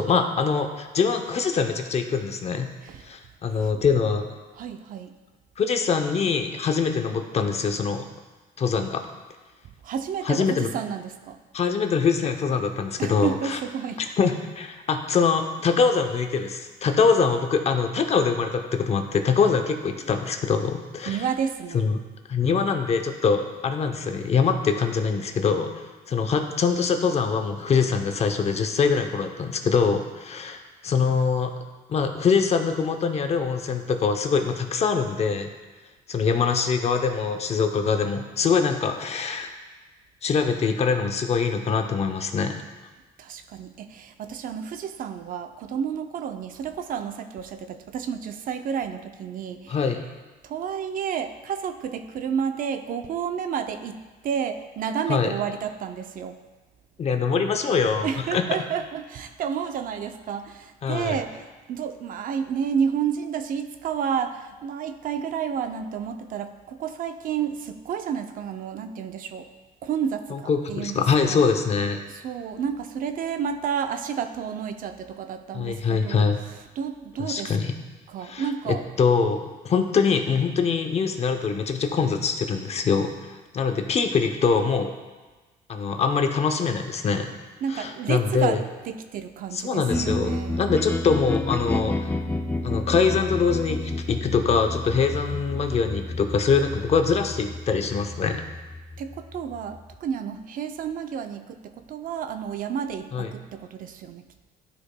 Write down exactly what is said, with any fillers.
まあ、あの、自分は富士山めちゃくちゃ行くんですね。あの、っていうのは、はいはい。富士山に初めて登ったんですよ、その登山が。初めての初めての、富士山なんですか？初めての富士山が登山だったんですけど、すごい。あ、その、高尾山抜いてるんです。高尾山は僕、あの、高尾で生まれたってこともあって、高尾山結構行ってたんですけど、庭ですね。その、庭なんで、ちょっと、あれなんですよね、山っていう感じじゃないんですけど、その、は、ちゃんとした登山はもう富士山が最初でじゅっさいぐらいの頃だったんですけど、その、まあ、富士山のふもとにある温泉とかはすごい、まあ、たくさんあるんで、その山梨側でも静岡側でも、すごいなんか、調べて行かれるのもすごいいいのかなと思いますね。確かに。え、私あの富士山は子供の頃に、それこそあのさっきおっしゃってた、私もじゅっさいぐらいの時に、はい。とはいえ家族で車でご合目まで行って眺めはい。て終わりだったんですよ。ね、登りましょうよ。って思うじゃないですか。はい。で、どまあね、日本人だしいつかはまあいっかいぐらいはなんて思ってたら、ここ最近すっごいじゃないですか。あのなんて言うんでしょう、混雑どかっていうんでこですか？はい、そうすか。ですね。そうなんかそれでまた足が遠のいちゃってとかだったんですはいはいけど、はい。どどうです確かに。か？なんえっか。と、本当に、もう本当にニュースになる通りめちゃくちゃ混雑してるんですよ。なので、ピークで行くともう、あの、あんまり楽しめないですね。なんかなん列がで、できてる感じですそうなんですよ。よね。なんでちょっともう、あの、あの開山と同時に行くとか、ちょっと閉山間際に行くとか、そういうなんか僕はずらして行ったりしますね。ってことは特にあの閉山間際に行くってことはあの山で一はい。泊ってことですよね。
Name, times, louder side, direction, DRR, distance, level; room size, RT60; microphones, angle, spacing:
voice 1, 0.0-2.7 3.0-4.3 5.6-8.1 8.6-9.0 10.3-10.7 11.5-13.6 14.2-21.2 21.7-22.0 22.3-31.5 31.9-35.5 36.1-39.5 40.2-42.6 49.7-50.0 55.1-55.3 57.0-58.4 60.8-61.1 70.3-72.0 75.5-76.4 77.3-77.7 78.2-78.5 79.0-84.9 85.7-87.3 87.7-88.6 89.5-92.1 92.6-98.4 103.1-103.3, left 5 dB, 40° left, 6 dB, 0.7 m, -23 dB
voice 2, 2.8-3.1 3.5-3.7 4.5-5.1 9.8-11.4 13.0-14.0 21.1-21.8 43.2-49.9 50.4-56.4 58.0-69.5 69.8-71.4 72.1-77.6 78.1-78.9 87.6-90.7 99.0-104.5, right 7 dB, 55° right, 8 dB, 0.5 m, -31 dB
sound 1, 89.9-100.0, left 2 dB, 10° left, 0.4 m, -30 dB
12.0 x 5.0 x 2.2 m, 1.3 s
cardioid pair, 110°, 17 cm